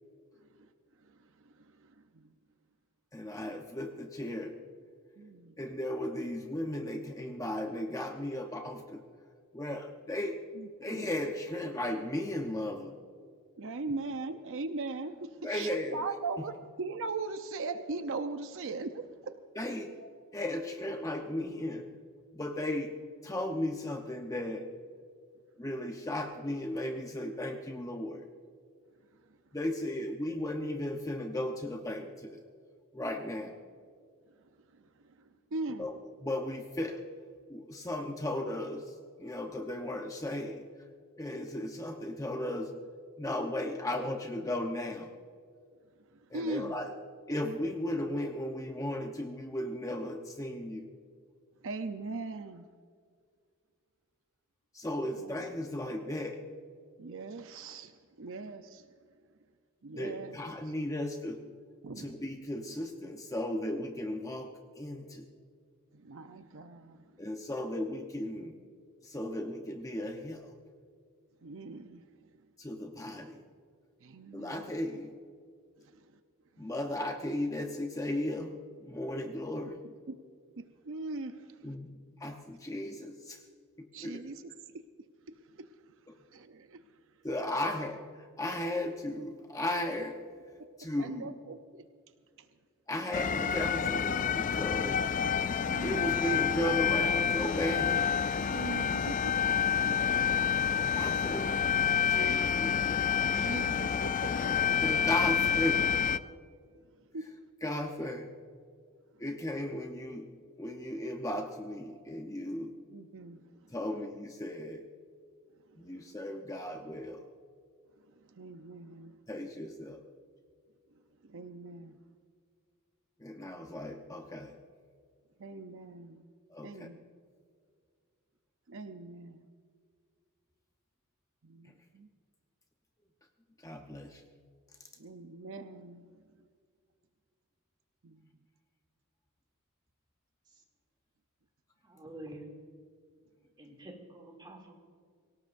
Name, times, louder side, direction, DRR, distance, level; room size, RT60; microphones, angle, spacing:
voice 1, 1.0-2.3 5.2-5.6 10.5-11.1 13.6-19.3 20.0-20.1 34.7-35.9 46.1-46.8 51.6-52.7 55.2-55.3 57.0-58.9 59.8-60.4 61.8-62.2 65.9-67.2 71.4-72.1 74.0-74.7 75.9-76.0 76.6-76.7 80.1-80.2 80.6-81.6 83.9-84.4 84.7-84.8 85.5-85.7 86.3-86.8 89.1-89.2 91.0-91.8 95.6-96.0 98.4-99.7 103.2-105.3 107.1-107.3 112.9-113.7 115.9-116.0 118.1-119.1 121.2-122.0 125.4-126.2 126.6-127.0 128.7-129.5 131.4-132.1 135.0-136.0 138.0-138.2, right 3 dB, 65° right, 8 dB, 0.7 m, -40 dB
voice 2, 3.1-4.6 5.6-9.0 9.5-10.4 10.8-12.9 15.4-16.0 19.5-19.9 20.3-21.9 22.3-22.9 23.2-24.7 25.6-28.3 29.5-32.4 32.9-33.6 35.8-37.0 37.5-38.9 39.2-40.6 41.2-42.7 43.2-45.1 46.3-46.9 47.3-50.9 54.7-56.4 59.9-61.4 62.0-65.3 67.2-68.6 69.0-70.5 72.6-73.4 74.3-75.1 76.6-79.8 81.6-81.9 82.2-83.4 83.8-84.2 87.2-90.2 90.8-91.4 92.9-95.0 95.8-98.0 100.5-101.5 102.0-102.8 104.8-106.0 107.6-108.3 109.2-110.3 110.6-112.7 113.7-114.9 115.8-117.2 119.3-120.0 123.2-124.5 126.5-126.9 133.6-134.2, left 1 dB, 15° left, 3 dB, 0.9 m, -35 dB
sound 1, 93.1-106.2, left 7 dB, 35° left, 0.4 m, -28 dB
voice 3, 141.8-142.5 143.6-144.6, right 1 dB, 20° right, 1 dB, 2.8 m, -47 dB
24.5 x 18.0 x 2.6 m, 2.1 s
head